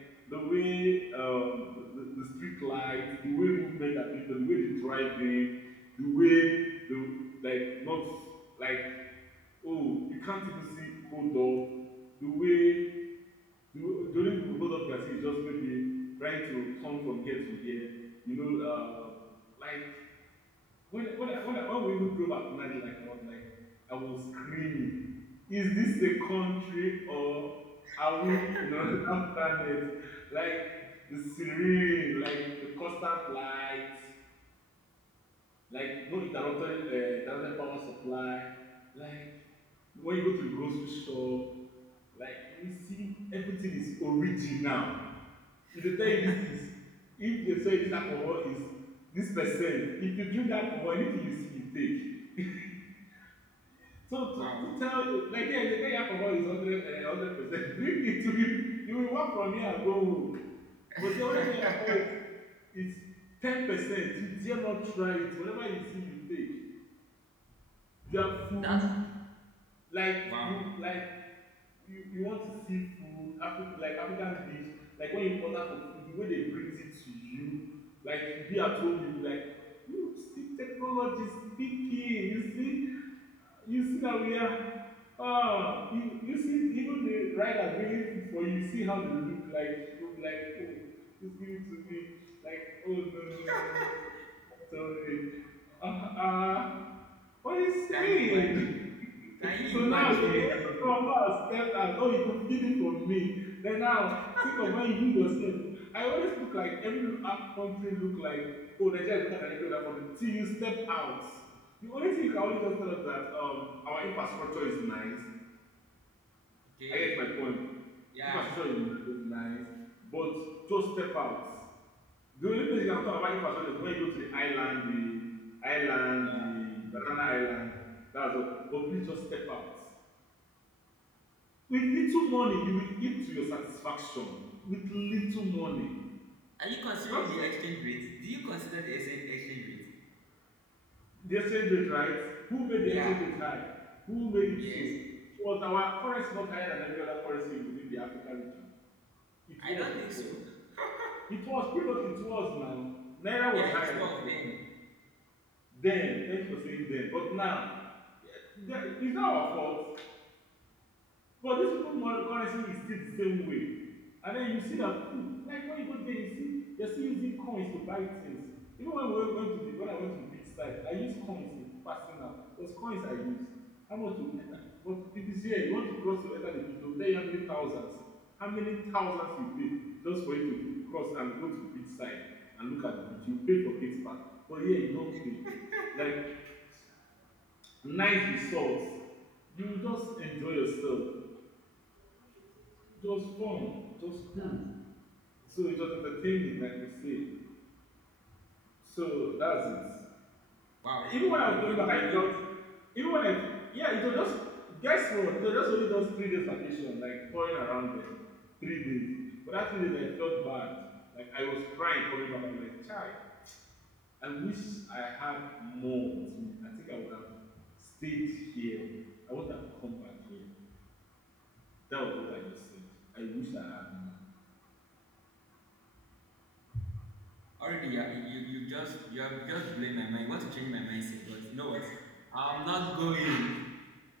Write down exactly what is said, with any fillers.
the way um, the, the street lights, the way movement that people, the way they driving, the way the like not like oh you can't even see hold up, the way the, the only people hold up you can see is just maybe trying to turn from here to here, you know, uh, like when when I, when, I, when we even drove at night like I was like I was screaming. Is this a country or are we in another planet? Like the serene, like the constant lights, like no interrupted, uh, interrupted power supply. Like when you go to the grocery store, like you see everything is original. If they tell you this is, if they say this alcohol is this percent, if you drink alcohol, anything you see, you take. So to, to tell you, like yeah, the day alcohol is hundred uh, hundred percent. Drink it to you, you will walk from here and go home. But the other day alcohol is ten percent. You dare not try it. Whatever you see, you take. Their food, That's like wow. you, like you, you want to see food, Afri- like African dish, like when you order for food, the way they bring it to you, like you be at home, you like you see technology speaking. You see. You see that we are, ah, uh, you, you see even the rider bringing food for you, you see how they look like, you look like, oh, just give it to me, like, oh no, no, no, sorry, ah, uh, uh, what is saying? So now you from us, step out, oh, you can feed it from me. Then now, think of when you yourself. I always look like every country look like, oh, Nigeria is better than Nigeria for me. Till you step out. The only thing you can only just tell us that um, our infrastructure is nice. Okay. I get my point. Yeah. Infrastructure is nice, but just step out. The only place you can talk about infrastructure is when you go to the island, the island, the banana island. That's all. But please just step out. With little money, you will eat to your satisfaction. With little money. Are you considering the exchange rate? Do you consider the exchange rate? The exchange rate, right? Who made the yeah. exchange rate high? Who made it yes. so? Was our currency not higher than every other currency within the African region? It I don't think so. It was, because it was now. Naira was yeah, higher. Then. then, thank you for saying then. But now, it's not our fault. But this people currency is still the same way. And then you see that, like when you go there, you see, you're still using coins to buy things. Even when we were going to the, when I went to the beach side, I used coins in passing out. Those coins I use. How much to enter? But if it's here, you want to cross to enter the beach, they'll tell you how many thousands. How many thousands you pay just for you to cross and go to the beach side and look at the beach. You pay for kids back. But here you don't pay. Like nice resorts. You just enjoy yourself. Just fun, just fun. So it was entertaining, like we say. So that's it. Wow. Even when I was going back, I felt, even when I, yeah, it was just, guess what? It was just only those three days vacation, like touring around there. Three days. But that three days I felt bad. Like I was crying coming back. I'm like, child, I wish I had more with me. I think I would have stayed here. I would have come back here. That was what I just said. I wish I had more. Already, yeah, you, you just you have just blamed my mind. You want to change my mindset, but you know what? I'm not going.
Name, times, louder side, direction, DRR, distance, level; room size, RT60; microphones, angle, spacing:
voice 1, 0.3-5.5 6.0-6.6 6.9-8.1 8.6-8.8 9.6-11.7 12.2-12.8 13.7-17.9 18.3-19.2 19.6-19.8 20.9-23.4 23.9-25.0 25.5-27.5 28.0-30.7 31.1-33.9 35.7-38.5 38.9-39.3 39.9-41.4 42.2-44.9 45.7-46.6 47.2-48.7 49.1-52.0 52.4-52.8 54.1-60.3 61.0-62.0 62.7-62.9 63.4-66.5 68.1-68.9 69.9-71.0 71.9-74.7 75.0-77.6 78.0-81.3 81.6-83.0 83.6-84.6 85.2-90.8 91.2-92.1 92.4-93.5 94.7-95.4 95.8-96.7 97.4-98.7 99.2-108.5 108.8-111.2 111.8-115.2 116.9-117.6 118.3-119.6 120.0-120.4 120.7-121.4 122.4-125.3 125.6-127.8 128.1-129.7 131.7-134.4 134.7-135.9 137.1-137.5 141.2-142.2 142.5-143.7 144.1-144.9 145.4-148.5 149.5-150.3 151.3-154.0 155.8-157.7 158.2-160.0 161.4-163.7 164.2-168.4 168.8-173.4 173.9-174.6 174.8-177.9 178.4-179.7 180.0-182.2 182.6-184.2 184.5-185.4 186.0-186.2 187.8-188.9 189.5-191.1 193.0-193.7 194.0-194.6 195.5-197.2 199.0-199.8 201.0-202.4 203.0-204.4 204.7-208.1 208.6-209.2 209.5-210.7 211.1-213.1 214.2-216.6 216.9-217.3 218.0-218.9 219.3-220.4 221.9-222.8 223.1-224.1, equal, 10° left, -3 dB, 2.1 m, -33 dB
voice 2, 28.3-28.8 45.7-46.4 54.4-54.7 60.9-62.1 68.6-68.9 70.3-70.6 93.3-94.3 97.9-98.7 99.4-100.8 104.4-104.8 116.8-117.2 118.1-118.6 126.2-126.5 136.6-139.9 142.9-143.2 144.6-144.9 149.6-151.3 153.5-154.6 174.5-174.7 185.4-186.2 186.5-186.6 186.9-187.0 189.6-189.8 192.2-193.0 194.4-194.6 195.5-195.6 200.8-202.2 227.6-233.6, right 2 dB, 65° right, 1 dB, 2.0 m, -37 dB
18.5 x 12.5 x 3.8 m, 1.3 s
head